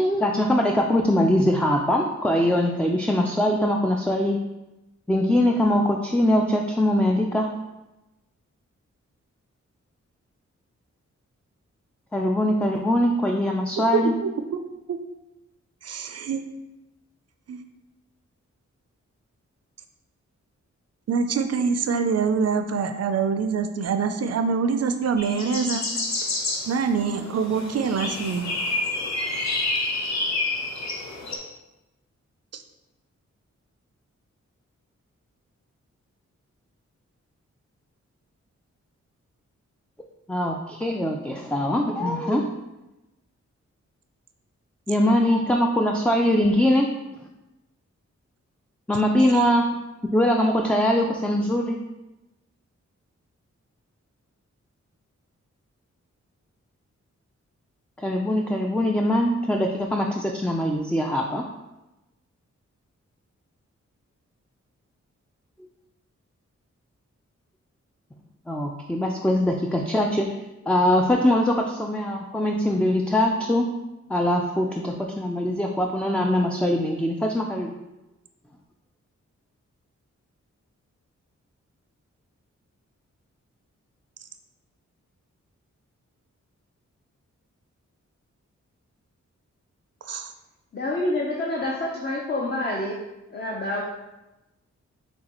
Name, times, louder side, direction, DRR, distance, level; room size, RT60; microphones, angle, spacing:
voice 1, 0.0-4.4 5.1-7.5 12.1-14.1 40.3-42.5 44.9-46.9 48.9-49.8 50.1-51.8 58.0-61.4 68.5-70.3 70.7-73.7 74.1-77.8, left 1 dB, 5° left, 1 dB, 0.3 m, -22 dB
voice 2, 13.9-14.6 14.9-15.0 15.8-16.4 17.5-17.6 21.1-25.9 26.7-28.5 32.5-32.6 49.3-49.4 90.1-90.3, right 5 dB, 55° right, 8 dB, 0.5 m, -25 dB
sound 1, 25.2-31.4, left 2 dB, 65° left, 0.8 m, -29 dB
voice 3, 90.7-93.0 93.3-93.8, left 1 dB, 35° left, -2 dB, 0.7 m, -27 dB
6.4 x 2.3 x 3.0 m, 1.0 s
cardioid pair, 50°, 30 cm